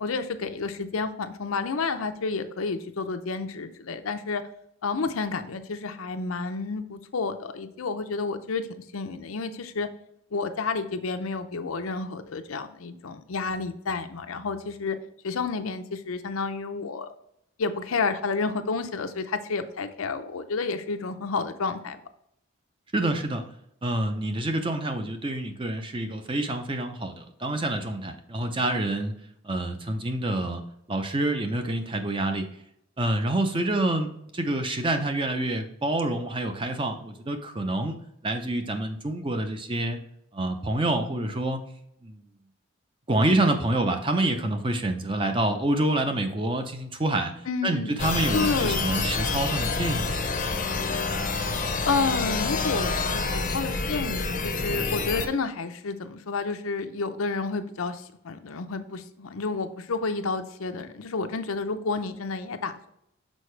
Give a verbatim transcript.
我觉得也是给一个时间缓冲吧。另外的话，其实也可以去做做兼职之类的，但是，呃，目前感觉其实还蛮不错的，以及我会觉得我其实挺幸运的。因为其实我家里这边没有给我任何的这样的一种压力在嘛，然后其实学校那边其实相当于我也不 care 他的任何东西了，所以他其实也不太 care 我，我觉得也是一种很好的状态吧。是的，是的，呃，你的这个状态，我觉得对于你个人是一个非常非常好的当下的状态。然后家人，呃，曾经的老师也没有给你太多压力，呃，然后随着这个时代它越来越包容还有开放，我觉得可能来自于咱们中国的这些呃朋友，或者说嗯广义上的朋友吧，他们也可能会选择来到欧洲、来到美国进行出海。那你对嗯。他们有没有什么实操上的建议呢？嗯，如果实操的建议，就是我觉得真的还是怎么说吧，就是有的人会比较喜欢，有的人会不喜欢。就我不是会一刀切的人，就是我真觉得如果你真的也打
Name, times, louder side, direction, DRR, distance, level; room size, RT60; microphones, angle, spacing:
voice 1, 0.0-4.5 4.8-9.9 10.3-15.0 15.2-17.1 17.6-22.0 47.5-47.9 48.3-49.1 51.9-62.9, left 4 dB, 85° left, 8 dB, 0.6 m, -30 dB
voice 2, 22.9-23.4 23.8-29.1 29.4-30.6 30.9-32.5 33.0-38.0 38.2-40.0 40.3-41.6 42.0-42.2 43.1-47.3 47.6-50.2, right 1 dB, 25° right, 6 dB, 0.6 m, -27 dB
sound 1, 48.0-55.3, left 4 dB, 40° left, 0.6 m, -27 dB
6.3 x 4.6 x 3.2 m, 0.75 s
head